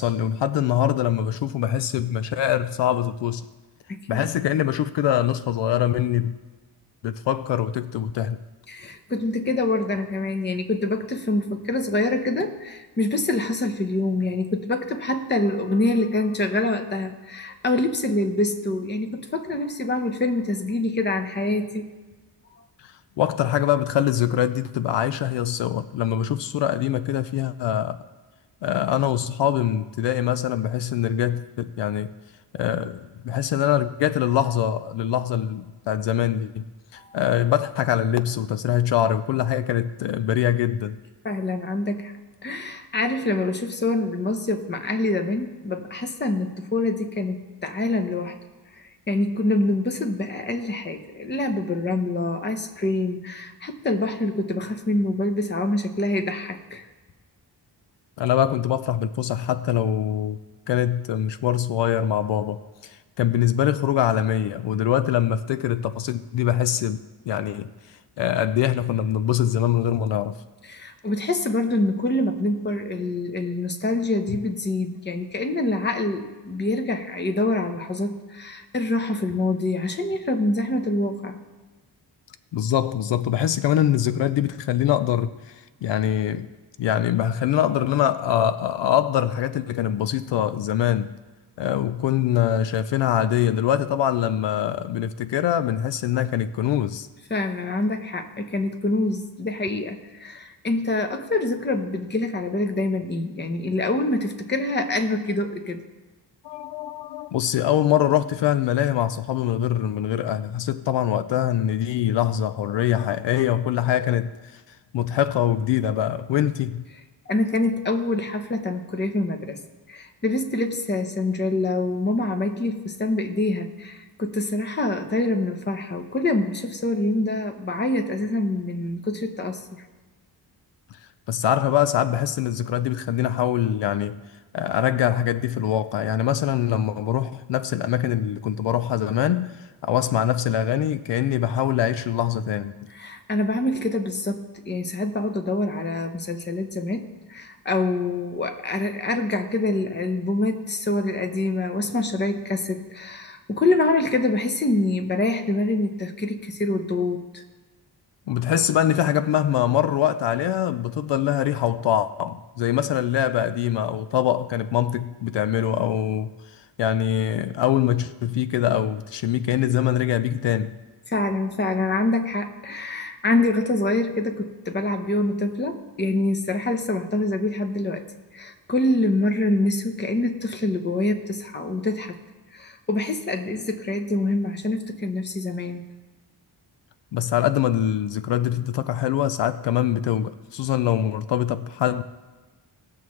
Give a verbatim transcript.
صلي، ولحد النهارده لما بشوفه بحس بمشاعر صعبة تتوصف. أكيد. بحس كأني بشوف كده نسخة صغيرة مني بتفكر وتكتب وتحلم. كنت كده برضه أنا كمان، يعني كنت بكتب في مفكرة صغيرة كده، مش بس اللي حصل في اليوم، يعني كنت بكتب حتى الأغنية اللي كانت شغالة وقتها، أو اللبس اللي لبسته. يعني كنت فاكرة نفسي بعمل فيلم تسجيلي كده عن حياتي. واكتر حاجة بقى بتخلي الذكريات دي تبقى عايشة هي الصور. لما بشوف صورة قديمة كده فيها آه، انا واصحابي من ابتدائي مثلا، بحس ان رجعت يعني آه، بحس ان انا رجعت للحظة للحظة بتاعت زمان دي. آه، بضحك على اللبس وتسريحة شعري وكل حاجة كانت بريئة جدا. فعلا عندك حق. عارف لما بشوف صور المصيف مع أهلي زمان ببقى حاسة إن الطفولة دي كانت عالم لوحده. يعني كنا بننبسط بأقل حاجة، اللعب بالرملة، آيس كريم، حتى البحر اللي كنت بخاف منه وبلبس عوامة شكلها يضحك. انا بقى كنت بفرح بالفسح حتى لو كانت مشوار صغير مع بابا. كان بالنسبه لي خروجه عالميه. ودلوقتي لما افتكر التفاصيل دي بحس ب- يعني آه، قد ايه احنا كنا بنتبسط زمان من غير ما نعرف. وبتحس برضو إن كل ما بنكبر ال- النوستالجيا دي بتزيد، يعني كأن العقل بيرجع يدور على لحظات الراحة في الماضي عشان يهرب من زحمة الواقع. بالظبط بالظبط. بحس كمان ان الذكريات دي بتخليني اقدر يعني يعني بخليني اقدر ان انا أ- أ- اقدر الحاجات اللي كانت بسيطه زمان آه، وكنا شايفينها عاديه. دلوقتي طبعا لما بنفتكرها بنحس انها كانت كنوز. فعلا عندك حق، كانت كنوز، دي حقيقة. انت اكتر ذكرى بتجيلك على بالك دايما ايه؟ يعني اللي اول ما تفتكرها قلبك يدق كده. بصي، أول مرة رحت فيها الملاهي مع صحابي من غير من غير أهلي، حسيت طبعا وقتها إن دي لحظة حرية حقيقية وكل حاجة كانت مضحكة وجديدة بقى. وإنتي؟ انا كانت اول حفلة تنكرية في المدرسة، لبست لبس سندريلا وماما عملت لي الفستان بايديها. كنت الصراحة طايرة من الفرحة، وكل ما بشوف صور اليوم ده بعيط اساسا من كتر التأثر. بس عارفة بقى، ساعات بحس إن الذكريات دي بتخليني أحاول يعني أرجع الحاجات دي في الواقع. يعني مثلا لما بروح نفس الأماكن اللي كنت بروحها زمان أو أسمع نفس الأغاني كأني بحاول أعيش اللحظة تاني. انا بعمل كده بالظبط، يعني ساعات بقعد ادور على مسلسلات زمان، او أر- ارجع كده الالبومات الصور القديمه واسمع شرايط كاسيت. وكل ما اعمل كده بحس اني بريح دماغي من التفكير الكتير والضغوط. وبتحس بقى إن في حاجات مهما مر وقت عليها بتفضل لها ريحة وطعم، زي مثلا لعبة قديمة أو طبق كانت مامتك بتعمله، أو يعني أول ما تشوفيه كده أو تشميه كأن الزمن رجع بيك تاني. فعلا فعلا عندك حق. عندي غطا صغير كده كنت بلعب بيه وانا طفله، يعني الصراحه لسه محتفظه بيه لحد دلوقتي. كل مره المسه كأن الطفله اللي جوايا بتصحى وتضحك، وبحس قد ايه الذكريات دي مهمه عشان افتكر نفسي زمان. بس على قد ما الذكريات دي بتدي طاقة حلوة، ساعات كمان بتوجع، خصوصا لو مرتبطة بحد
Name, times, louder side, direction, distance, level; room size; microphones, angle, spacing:
voice 1, 0.0-3.5 4.1-6.4 7.0-8.4 22.8-28.0 28.6-32.1 32.5-36.6 36.9-41.0 58.2-60.4 60.7-67.7 68.2-70.3 74.3-74.4 82.5-85.6 85.8-86.5 86.8-91.1 91.6-97.1 106.4-114.6 114.9-116.8 131.3-134.2 134.5-142.9 158.3-170.7 187.1-192.0, left 11 dB, 80° left, 0.5 m, -23 dB
voice 2, 3.9-4.2 8.7-21.9 37.0-37.2 41.2-42.1 42.4-48.4 48.8-56.9 70.7-81.4 97.3-105.8 117.3-119.6 119.9-129.8 142.9-157.4 171.1-178.0 178.3-182.2 182.5-185.8, left 2 dB, 25° left, 0.8 m, -25 dB
19.0 x 7.1 x 3.2 m
wide cardioid pair, 150°, 42 cm